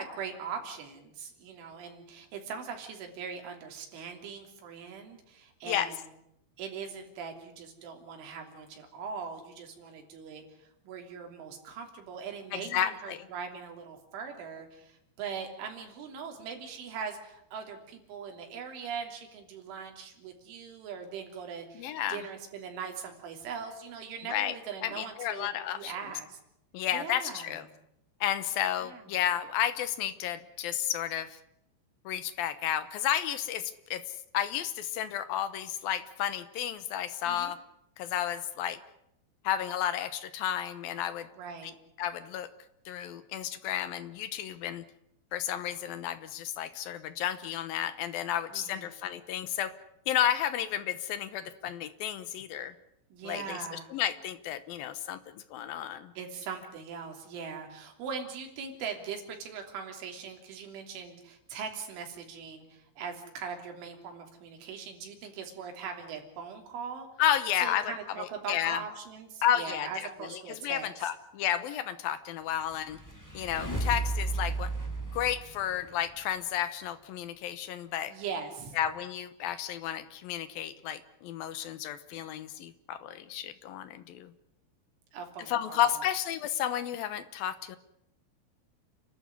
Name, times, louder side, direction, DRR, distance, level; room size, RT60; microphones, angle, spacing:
voice 1, 0.0-6.0 6.6-26.4 26.9-27.6 28.8-29.1 37.3-37.5 41.4-41.8 48.5-48.9 53.1-53.9 56.2-67.1 67.6-71.1 78.1-78.8 85.1-86.0, right 6 dB, 85° right, 3 dB, 5.6 m, -41 dB
voice 2, 12.5-13.2 21.8-22.2 24.3-24.6 24.8-25.9 26.7-27.6 28.2-31.4 32.1-37.6 38.0-38.8 39.4-41.3 41.6-41.7 42.0-42.5 42.9-44.8 45.3-49.7 50.1-52.7 53.2-55.2 55.5-56.1 67.2-67.9 68.2-68.8 69.4-73.0 73.3-74.7 75.1-78.1 78.8-84.3 85.5-87.8, left 10 dB, 75° left, 12 dB, 2.3 m, -32 dB
sound 1, 72.6-76.2, right 2 dB, 5° left, 3.8 m, -34 dB
29.5 x 13.5 x 9.8 m, 0.78 s
omnidirectional pair, 5.4 m